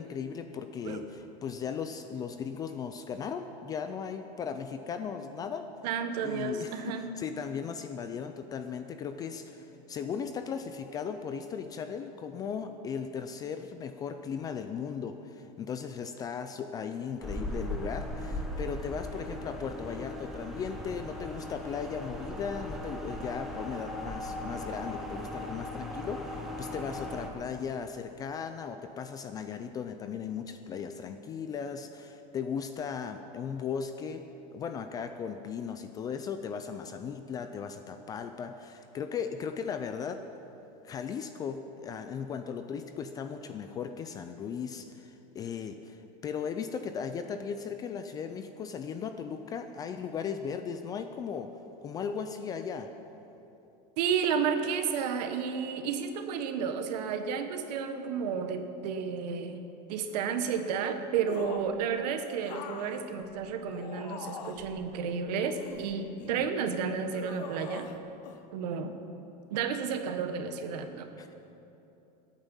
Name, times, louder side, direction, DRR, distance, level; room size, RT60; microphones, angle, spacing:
voice 1, 0.0-5.7 6.2-34.3 34.5-40.2 40.8-51.5 51.8-52.9 71.2-71.3, left 6 dB, 20° left, 8 dB, 0.3 m, -37 dB
voice 2, 5.8-7.1 54.0-59.6 59.9-67.9 68.5-68.9 69.5-71.1, right 6 dB, 75° right, 7 dB, 1.3 m, -32 dB
sound 1, 17.2-27.3, left 1 dB, ahead, 1.1 m, -38 dB
sound 2, 61.3-61.8 62.4-64.7 65.4-66.5 67.1-68.0 68.2-68.4, left 6 dB, 85° left, 1.1 m, -43 dB
20.5 x 8.9 x 5.5 m, 3.0 s
supercardioid pair, 170°, 21 cm